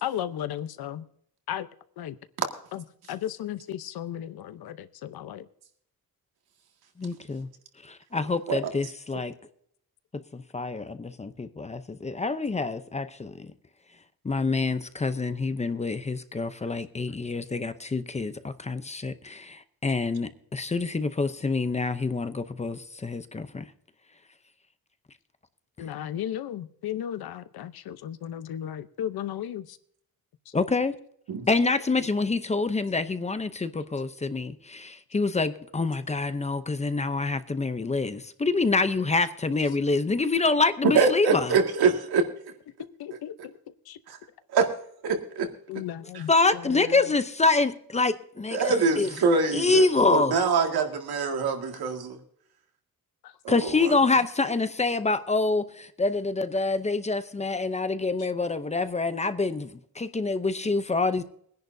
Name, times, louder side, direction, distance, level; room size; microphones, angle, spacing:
voice 1, 0.0-1.0 1.5-1.7 2.0-2.2 2.7-5.5 25.8-29.8 30.5-30.6 43.0-43.5 43.9-44.0 45.7-47.1 53.2-53.3, left 10 dB, 80° left, 0.9 m, -35 dB
voice 2, 7.0-7.5 7.8-9.3 10.1-13.5 14.2-23.7 30.5-31.0 31.5-41.6 46.3-49.1 49.5-50.4 53.5-61.2, left 3 dB, 20° left, 0.6 m, -26 dB
voice 3, 40.9-42.3 44.1-44.2 44.5-44.7 45.0-45.5 48.5-52.2 53.4-54.0, right 5 dB, 80° right, 2.1 m, -24 dB
22.0 x 10.5 x 2.7 m
cardioid pair, 140°, 37 cm